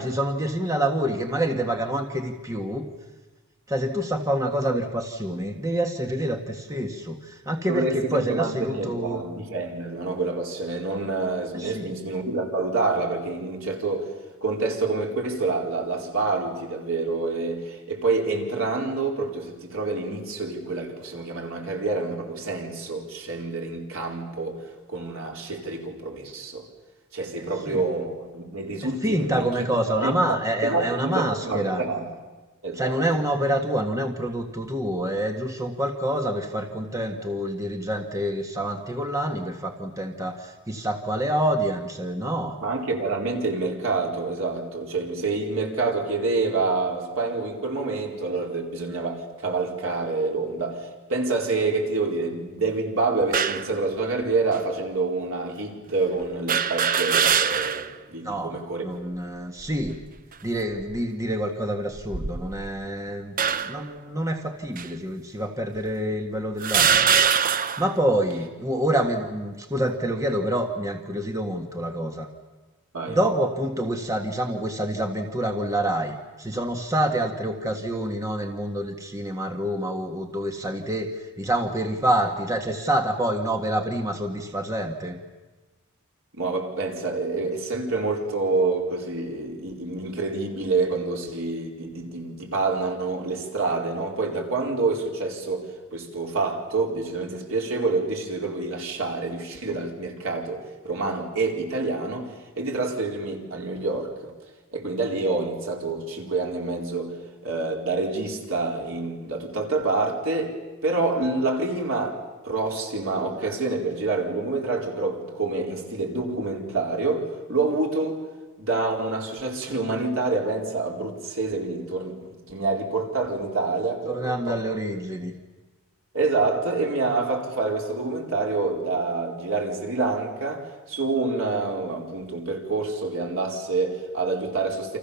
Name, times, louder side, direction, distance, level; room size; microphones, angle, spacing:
voice 1, 0.0-2.9 3.7-9.2 11.5-11.9 27.4-27.8 29.0-31.8 32.7-42.6 58.2-60.0 60.4-63.4 63.6-66.9 67.8-72.3 73.1-85.2 124.1-125.3, right 1 dB, 15° right, 1.7 m, -27 dB
voice 2, 7.7-14.1 14.4-24.6 24.9-26.7 27.1-29.7 30.0-32.1 32.6-33.0 42.6-58.9 72.9-73.2 86.3-104.3 104.7-107.2 107.4-118.2 118.6-124.6 124.9-125.0 126.1-135.0, right 3 dB, 70° right, 4.5 m, -27 dB
sound 1, 53.3-53.7 54.5-54.6 56.5-57.9 58.4-58.5 59.6-60.1 60.7-61.0 61.9-62.8 63.4-63.9 64.8-64.9 65.8-65.9 66.6-67.9, right 7 dB, 40° right, 0.8 m, -23 dB
29.5 x 27.0 x 7.1 m
head